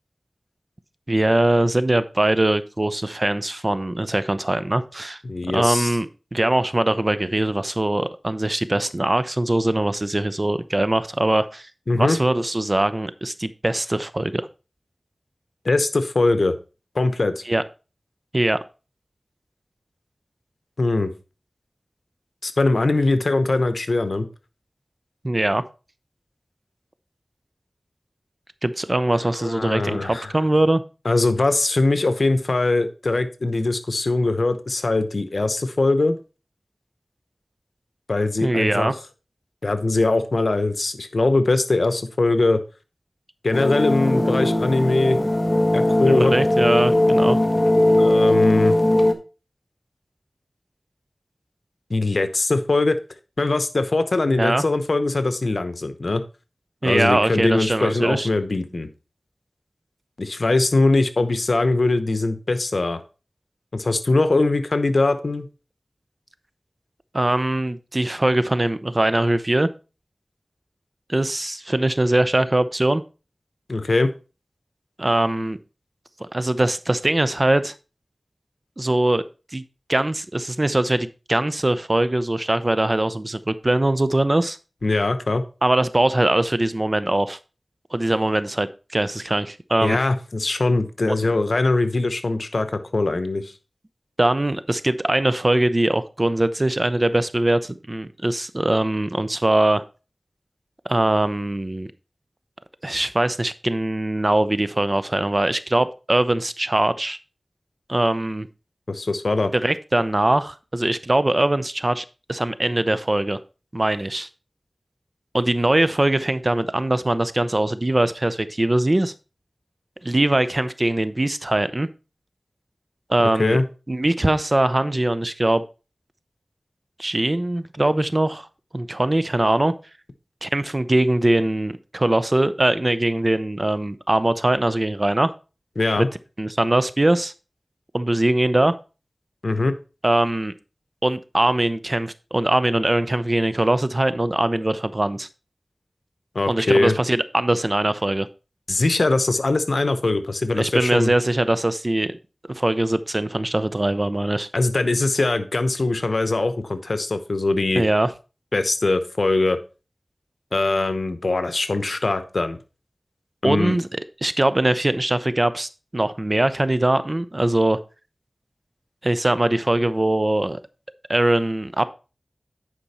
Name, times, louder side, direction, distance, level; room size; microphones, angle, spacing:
voice 1, 1.1-5.2 5.5-11.7 11.9-14.5 17.5-17.6 18.3-18.6 25.2-25.6 28.6-30.8 38.4-38.9 46.0-47.4 54.3-54.6 56.8-58.3 67.1-69.7 71.1-73.0 75.0-75.6 76.3-77.7 78.8-79.2 79.5-79.6 79.9-84.6 85.6-87.4 87.9-90.0 94.2-99.8 100.9-101.9 102.8-107.2 107.9-108.5 109.5-113.4 113.7-114.3 115.3-119.1 120.0-121.9 123.1-123.6 123.9-125.6 127.0-128.5 128.7-129.7 130.4-135.3 136.0-136.1 136.4-137.3 137.9-138.7 140.0-140.5 141.0-145.3 146.4-148.3 150.5-152.1 152.5-154.5 157.7-158.1 163.4-163.9 164.2-167.8 169.0-170.6 171.1-171.9, right 1 dB, 40° right, 0.6 m, -21 dB
voice 2, 5.2-5.9 11.9-12.2 15.6-16.5 16.9-17.4 20.8-21.1 22.4-24.3 29.2-30.3 31.0-36.2 38.1-38.9 39.6-42.6 43.4-45.2 45.7-46.4 48.0-48.8 51.9-53.0 53.4-56.2 56.8-58.9 60.2-63.0 63.7-65.4 73.7-74.1 84.8-85.4 89.8-93.5 108.9-109.5 123.4-123.7 135.8-136.1 139.4-139.7 146.3-147.0 148.7-151.1 154.5-157.8 158.5-159.6 160.5-162.6 163.4-163.7, left 2 dB, 75° left, 0.9 m, -21 dB
sound 1, 43.5-49.1, left 1 dB, 20° left, 1.3 m, -19 dB
10.0 x 5.1 x 4.2 m
wide cardioid pair, 60°, 0 cm